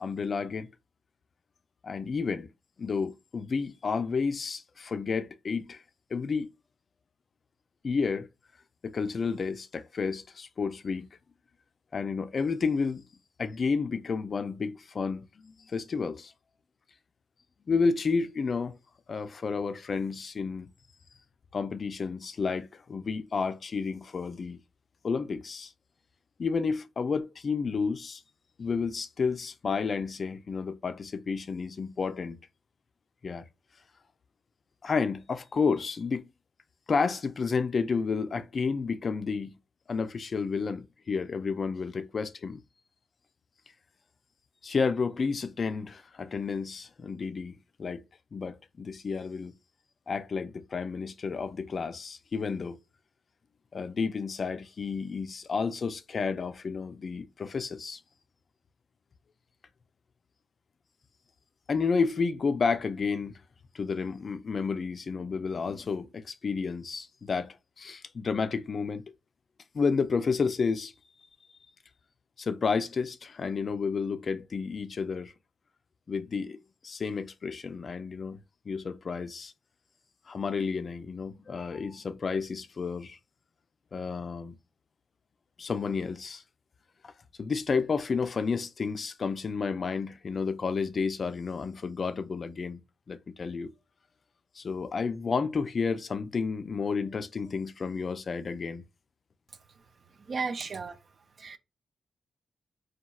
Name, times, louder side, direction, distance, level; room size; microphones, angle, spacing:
voice 1, 0.0-0.7 1.8-2.5 2.8-5.8 6.1-6.5 7.8-8.3 8.8-11.1 11.9-13.0 13.4-16.3 17.7-18.8 19.1-20.7 21.5-24.6 25.0-25.7 26.4-28.2 28.6-32.4 33.2-33.4 34.8-36.2 36.9-39.5 39.9-42.6 44.6-48.0 48.3-49.5 50.1-52.8 53.7-58.0 61.7-63.4 63.7-69.0 69.7-70.9 72.4-75.3 76.1-76.6 76.8-78.4 78.7-79.5 80.3-83.2 83.9-84.5 85.6-86.4 87.4-92.8 93.1-93.7 94.6-98.8, left 5 dB, 50° left, 0.3 m, -31 dB
voice 2, 100.1-101.0 101.4-101.6, right 4 dB, 55° right, 0.3 m, -34 dB
2.9 x 2.2 x 2.3 m
cardioid pair, 75°, 0 cm